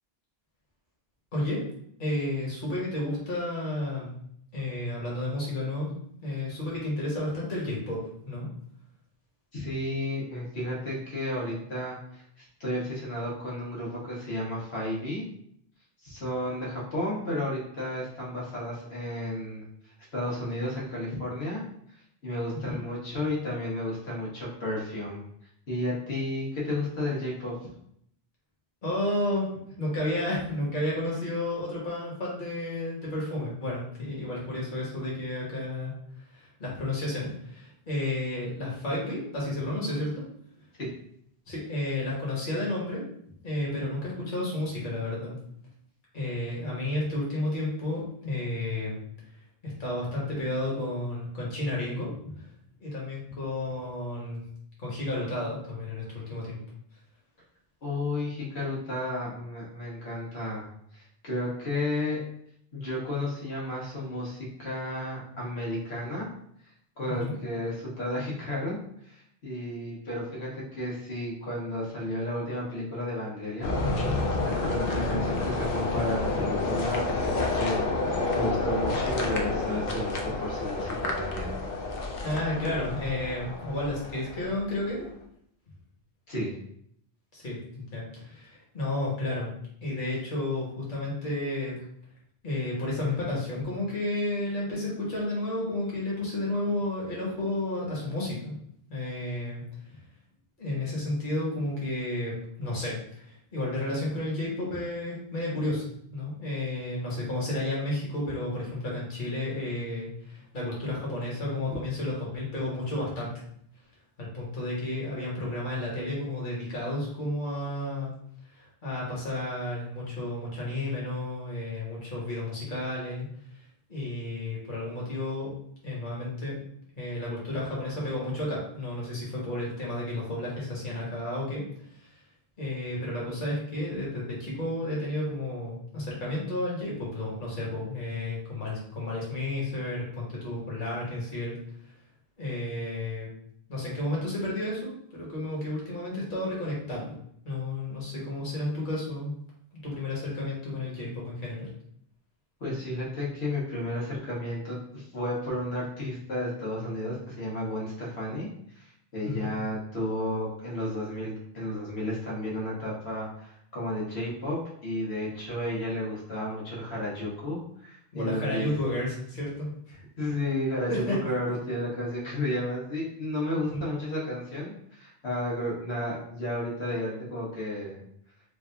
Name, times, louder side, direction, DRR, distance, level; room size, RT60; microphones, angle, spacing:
voice 1, 2.0-4.1 4.5-5.9 6.2-8.0 8.2-8.5 22.7-22.8 28.8-29.5 29.8-35.9 36.3-40.2 41.5-43.0 43.4-45.4 46.1-49.0 49.6-52.5 52.8-54.4 54.8-56.6 67.1-67.3 82.2-85.1 87.3-89.5 89.8-91.7 92.4-98.5 98.9-99.6 100.6-102.3 102.6-105.8 106.1-113.3 114.2-118.1 118.5-123.3 123.9-125.5 125.8-126.6 126.9-131.6 132.0-132.1 132.6-141.6 142.4-143.3 143.7-147.2 147.4-149.3 149.8-151.7 159.2-159.5 168.1-169.7 170.9-171.2 172.1-172.2 173.7-173.8, left 1 dB, 50° left, -5 dB, 1.3 m, -32 dB
voice 2, 9.5-15.2 16.0-21.6 22.2-25.2 25.7-27.5 40.8-40.9 57.8-60.7 60.9-62.2 62.7-66.3 67.0-74.1 74.4-81.6 86.3-86.5 152.6-158.5 158.7-168.7 170.2-178.0, left 1 dB, 90° left, -5 dB, 1.5 m, -32 dB
sound 1, 73.6-84.8, left 2 dB, 70° left, 0.8 m, -29 dB
3.3 x 2.5 x 3.3 m, 0.69 s
omnidirectional pair, 1.0 m